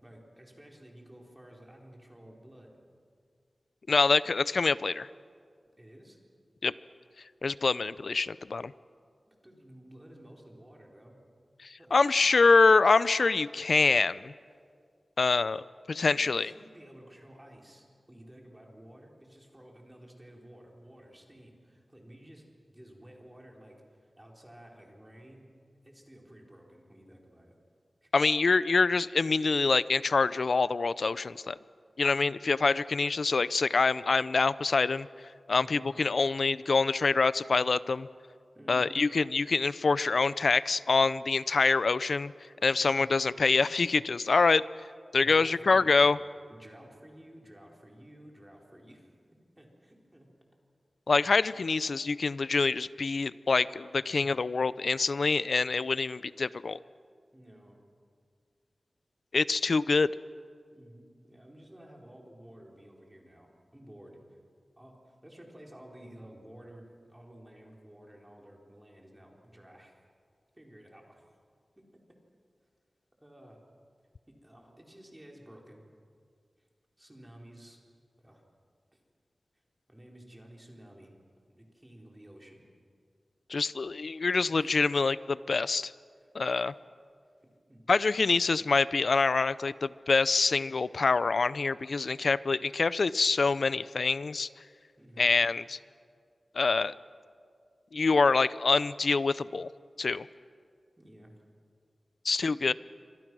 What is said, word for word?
Right, especially if you go first. I can control blood. No, that that's coming up later. It is? Yep. There's blood manipulation at the bottom. Blood is mostly water, bro. I'm sure. I'm sure you can. Uh, potentially. You should be able to control ice. When you think about water, it's just for another state of water. Water, steam. Like when you just just wet water, like outside, like rain, it's still pretty broken when you think about it. I mean, you're you're just immediately like in charge of all the world's oceans. Then you know what I mean. If you have hydrokinesis, so like it's like I'm I'm now Poseidon. Um, people can only go on the trade routes if I let them. Uh, you can you can enforce your own tax on the entire ocean, and if someone doesn't pay up, you could just all right. There goes your cargo. Drought for you, drought for you, drought for you. Like hydrokinesis, you can legitimately just be like the king of the world instantly, and it wouldn't even be difficult. No. It's too good. Yeah, I'm just gonna have all the water be over here now. I'm bored. I'll, let's replace all the uh, water, all the land with water, and all the land is now dry. Figure it out. uh. Uh, it's just, yeah, it's broken. Tsunamis. Uh, my name is Johnny Tsunami, the king of the ocean. Just you're just legitimately like the best. Uh, hydrokinesis might be unironically like the best single power on here because it encapsulates, encapsulates so many things, mm-hmm. and uh, you are like undeal withable too. Yeah, it's too good.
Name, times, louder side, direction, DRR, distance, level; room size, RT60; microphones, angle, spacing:
voice 1, 0.0-2.8 5.8-6.2 9.3-11.2 11.8-12.0 15.9-25.5 25.8-27.6 28.0-28.1 32.2-32.5 35.6-35.9 38.5-38.9 42.7-43.0 45.2-45.9 46.5-49.1 49.6-50.3 57.3-57.8 60.7-64.4 64.8-70.0 70.5-71.3 71.8-72.0 73.2-73.6 74.3-75.8 77.0-77.8 78.2-78.4 78.9-79.0 79.9-81.1 81.5-82.6 86.1-86.7 87.4-87.8 95.0-95.4 101.0-101.3 102.3-102.4, right 1 dB, 15° right, 0 dB, 4.2 m, -53 dB
voice 2, 3.9-5.1 6.6-6.7 7.4-8.7 11.9-14.3 15.2-16.5 28.1-31.6 32.0-35.1 35.5-38.1 38.7-42.3 42.6-44.6 45.1-46.2 51.1-56.8 59.3-60.1 83.5-85.9 86.3-86.7 87.9-94.5 95.2-95.8 96.6-96.9 97.9-99.7 100.0-100.3 102.2-102.7, left 4 dB, 70° left, 17 dB, 0.5 m, -25 dB
28.0 x 25.5 x 6.2 m, 2.2 s
wide cardioid pair, 100°, 0 cm